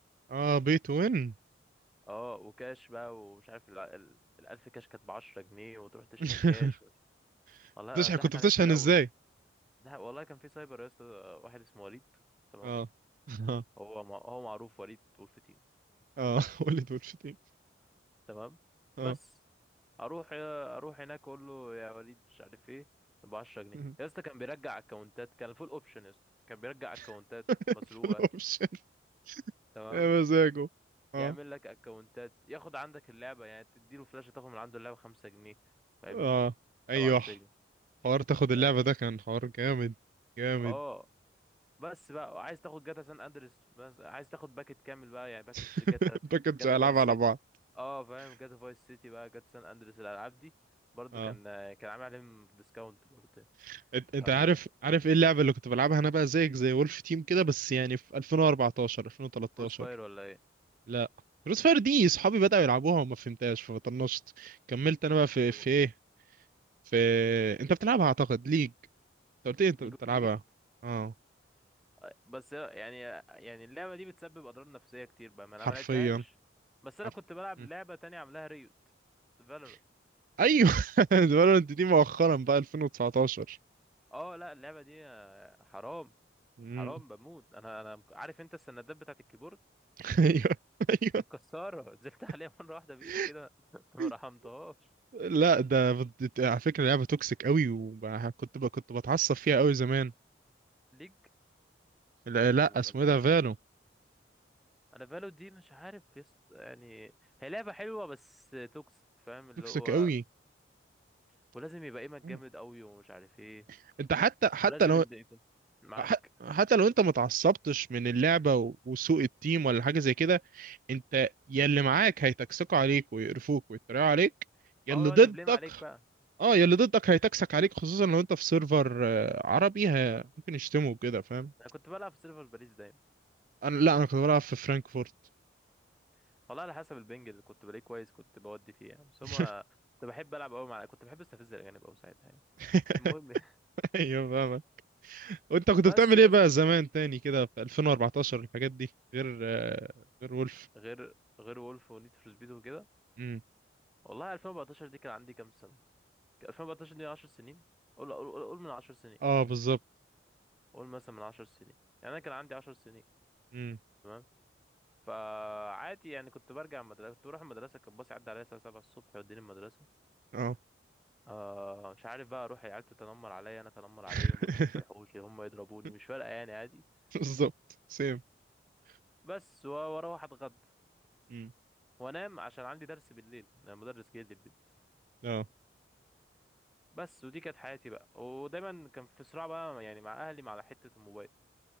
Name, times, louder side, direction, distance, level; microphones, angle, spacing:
voice 1, 0.3-1.3 6.2-6.7 8.0-9.1 12.6-12.9 13.3-13.6 16.2-17.3 19.0-19.1 28.0-28.6 29.3-29.4 29.9-30.7 31.1-31.3 36.1-36.5 36.9-37.3 38.0-39.9 40.4-40.7 45.5-47.4 51.1-51.3 53.6-59.8 60.9-61.1 61.5-65.9 66.9-68.7 69.4-70.4 70.8-71.1 75.6-76.2 80.4-83.6 86.6-86.9 90.0-90.6 90.9-91.2 93.0-93.3 94.0-94.1 95.1-100.1 102.3-103.5 109.7-110.2 112.3-112.4 113.7-115.0 116.0-124.3 124.9-125.6 126.4-131.5 133.6-135.0 139.2-139.5 142.6-143.1 143.9-144.6 145.0-149.9 150.2-150.7 153.2-153.4 159.2-159.8 163.5-163.8 170.3-170.5 174.1-174.8 177.1-177.5 177.9-178.2 181.3-181.5 185.2-185.4, right 5 dB, 45° right, 0.3 m, -27 dB
voice 2, 2.1-6.9 7.8-8.9 9.8-12.0 12.5-12.7 13.8-15.6 18.3-18.6 19.0-19.3 20.0-22.8 23.2-26.1 26.5-27.4 27.7-28.2 29.7-30.1 31.2-35.6 36.0-36.4 36.9-37.5 38.6-38.8 40.6-41.1 41.8-46.2 46.6-47.2 47.8-50.5 50.9-53.5 54.2-54.5 59.6-60.4 65.5-65.6 69.8-70.4 72.0-76.3 76.8-78.7 79.4-79.8 84.1-86.1 86.7-89.6 91.3-94.7 100.9-101.2 102.6-103.3 104.9-106.2 106.5-107.1 107.4-108.8 109.3-110.1 111.5-113.7 114.7-115.2 115.8-116.1 124.9-126.0 131.6-133.0 136.5-139.6 140.0-142.4 142.9-143.5 145.8-146.3 150.7-152.9 154.0-155.8 156.4-157.6 158.0-159.2 160.7-161.7 162.0-163.0 164.0-164.2 165.1-168.8 169.1-169.7 171.3-174.5 174.7-176.8 179.2-180.5 182.0-184.5 186.9-191.3, equal, ahead, 2.6 m, -46 dB
head